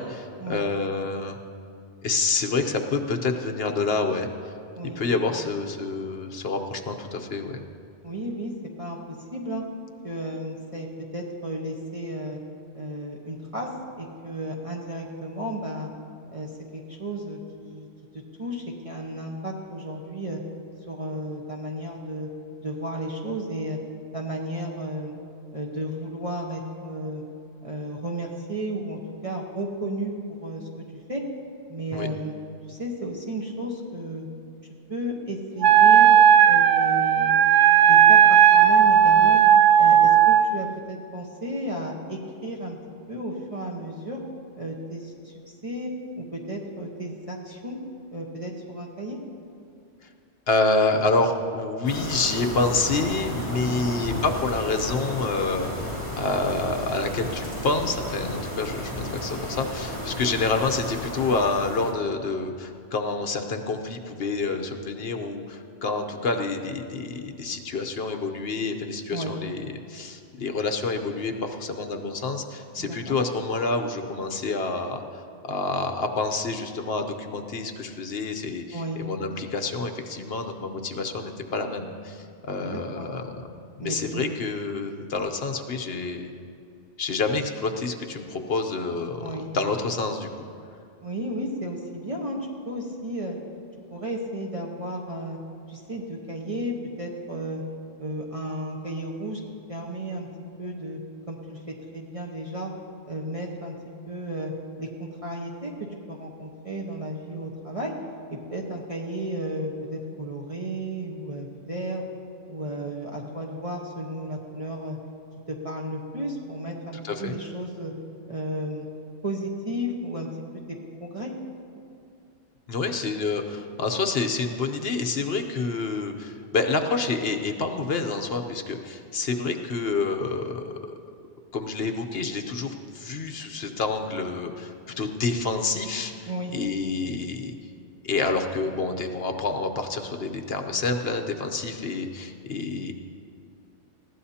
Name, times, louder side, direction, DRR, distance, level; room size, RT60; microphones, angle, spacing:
voice 1, 0.0-1.4 2.0-4.3 5.0-7.6 31.9-32.1 50.0-50.1 50.5-83.5 83.8-86.3 87.0-90.5 117.0-117.3 122.7-130.9 131.5-137.5 138.0-142.9, left 3 dB, 60° left, 5 dB, 1.0 m, -28 dB
voice 2, 8.0-8.5 8.8-9.6 10.0-12.4 12.7-13.7 14.0-15.9 16.3-17.9 18.4-20.4 20.9-22.3 22.6-23.8 24.1-25.1 25.5-27.2 27.6-31.2 31.7-32.3 32.7-34.3 34.9-36.1 36.4-37.5 37.8-39.4 39.8-42.8 43.1-44.2 44.6-47.8 48.1-49.2 53.6-53.9 69.1-69.3 72.8-73.2 78.7-79.0 82.6-83.1 83.8-84.3 89.2-89.5 91.0-93.4 93.9-95.4 95.7-97.6 98.0-99.4 99.7-100.3 100.6-101.0 101.3-102.7 103.1-104.5 104.8-107.9 108.3-112.1 112.5-115.0 115.5-117.9 118.3-118.9 119.2-120.3 120.7-121.3 136.3-136.5, right 1 dB, 30° right, -1 dB, 1.2 m, -33 dB
Wind instrument woodwind instrument, 35.6-40.5, right 9 dB, 60° right, 0.5 m, -15 dB
sound 1, 51.8-61.9, left 1 dB, 25° left, 2.5 m, -33 dB
20.5 x 15.5 x 2.8 m, 2.4 s
omnidirectional pair, 1.2 m